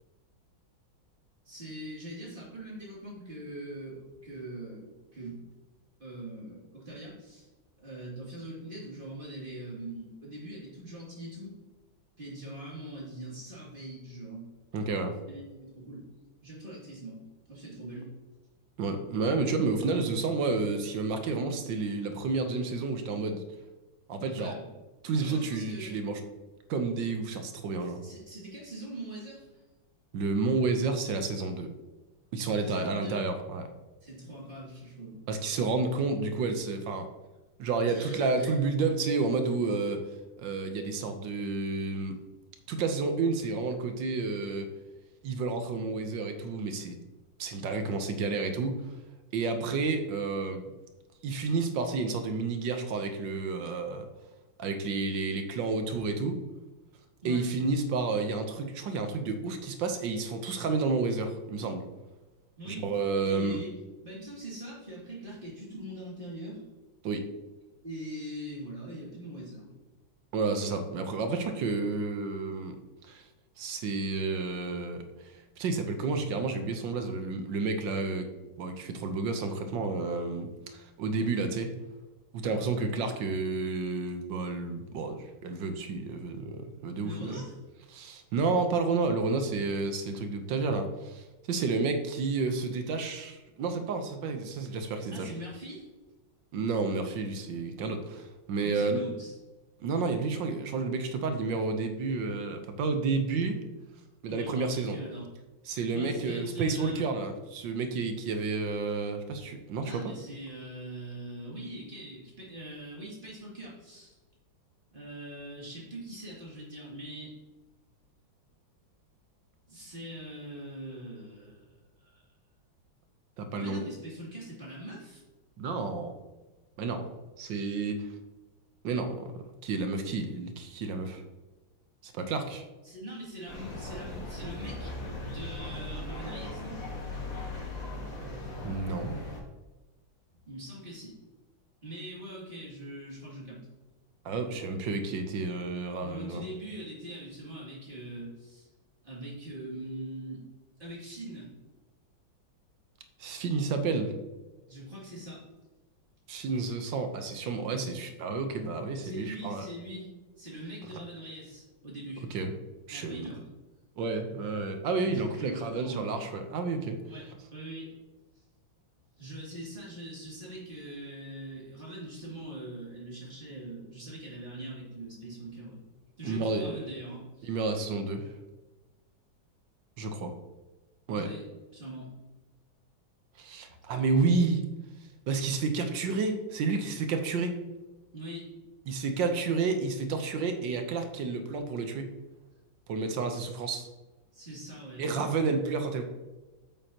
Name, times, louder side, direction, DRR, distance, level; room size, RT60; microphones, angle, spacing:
voice 1, 1.4-5.4 6.0-7.5 7.8-11.6 12.2-14.5 15.2-16.0 16.4-18.1 24.2-24.7 25.2-26.1 27.9-29.5 32.6-33.2 34.0-35.3 37.9-38.6 57.2-57.4 62.6-62.9 63.2-66.7 67.8-69.7 87.0-87.6 95.1-95.9 98.6-99.3 104.2-105.3 105.9-107.1 109.9-114.2 114.9-117.3 119.7-121.7 122.0-122.2 123.6-125.2 132.8-136.8 140.5-141.2 141.8-143.7 146.0-148.7 149.0-150.4 150.8-151.5 154.7-155.4 159.0-160.1 160.4-162.3 162.9-163.4 165.0-166.4 167.1-167.2 167.5-167.9 169.2-175.8 176.2-177.5 181.1-181.4 181.7-182.1 188.1-188.4 194.3-195.1, right 1 dB, 25° right, -6 dB, 2.6 m, -42 dB
voice 2, 14.7-15.1 18.8-23.4 24.1-24.5 25.0-26.2 26.7-28.0 30.1-31.7 32.3-33.7 35.3-37.1 37.6-40.0 40.4-42.2 42.7-44.7 45.2-47.0 47.4-48.8 49.3-50.7 51.2-54.1 54.6-56.4 57.2-61.8 62.7-63.6 67.0-67.3 70.3-72.8 73.0-73.2 73.6-75.0 75.6-78.3 78.6-81.7 82.3-87.4 87.9-95.3 96.5-99.0 99.8-103.6 104.2-105.0 105.7-110.1 123.4-123.8 125.6-126.1 126.8-127.1 127.4-128.1 128.8-131.2 132.0-132.7 138.6-139.2 144.2-146.4 153.2-154.1 156.3-159.6 162.3-162.5 162.9-163.3 164.0-167.0 176.2-176.8 177.4-178.3 180.0-180.3 181.1-181.3 183.4-184.6 185.3-187.6 188.9-192.1 192.9-193.9 195.0-196.0, right 4 dB, 70° right, 7 dB, 1.5 m, -30 dB
sound 1, 133.5-139.4, left 2 dB, 45° left, 1.8 m, -38 dB
8.8 x 7.2 x 2.9 m, 1.1 s
omnidirectional pair, 2.1 m